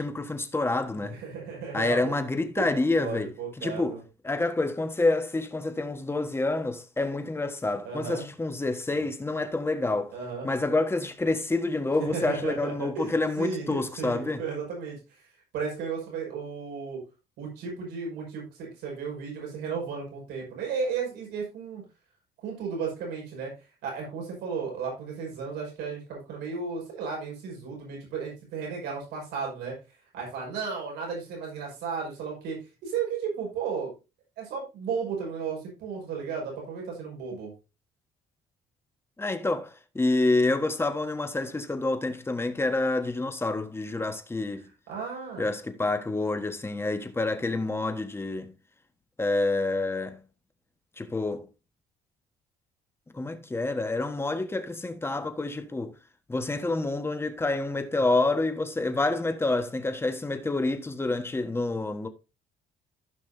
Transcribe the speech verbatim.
o microfone estourado, né? Aí era uma gritaria, velho. Que tipo, é aquela coisa, quando você assiste quando você tem uns doze anos, é muito engraçado. Quando uhum. você assiste com uns dezesseis, não é tão legal. Uhum. Mas agora que você assiste crescido de novo, você acha legal de novo, porque ele é muito sim, tosco, sim, sabe? Exatamente. Parece que eu o, o tipo de motivo que você, que você vê o vídeo vai se renovando com o tempo. E é, é, é com, com tudo, basicamente, né? É como você falou, lá com dezesseis anos, acho que a gente acaba ficando meio, sei lá, meio sisudo, meio tipo, a gente tenta renegar nosso passado, né? Aí fala, não, nada disso é mais engraçado, sei lá o quê. E sendo que, tipo, pô, é só bobo também o negócio e ponto, tá ligado? Dá pra aproveitar sendo um bobo. É, então, e eu gostava de uma série específica do Authentic também, que era de dinossauro, de Jurassic, ah. Jurassic Park World, assim. Aí, tipo, era aquele mod de, é, tipo, como é que era? Era um mod que acrescentava coisas, tipo, você entra no mundo onde caiu um meteoro e você, vários meteoros, você tem que achar esses meteoritos durante, no, no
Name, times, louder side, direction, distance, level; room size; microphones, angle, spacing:
voice 1, 0.0-1.2 1.7-3.3 3.6-4.0 4.2-10.1 10.4-14.4 39.2-44.6 45.4-48.5 49.2-50.2 51.0-51.4 53.1-55.9 56.3-62.1, left 2 dB, 15° left, 1.4 m, -28 dB
voice 2, 1.0-2.2 2.6-4.0 7.8-8.2 10.1-10.5 12.0-15.3 15.5-17.0 17.4-21.8 22.4-23.5 23.8-29.8 30.1-32.6 32.8-33.9 34.4-37.5 44.6-45.5, right 5 dB, 85° right, 5.8 m, -34 dB
15.5 x 6.0 x 2.7 m
cardioid pair, 110°, 17 cm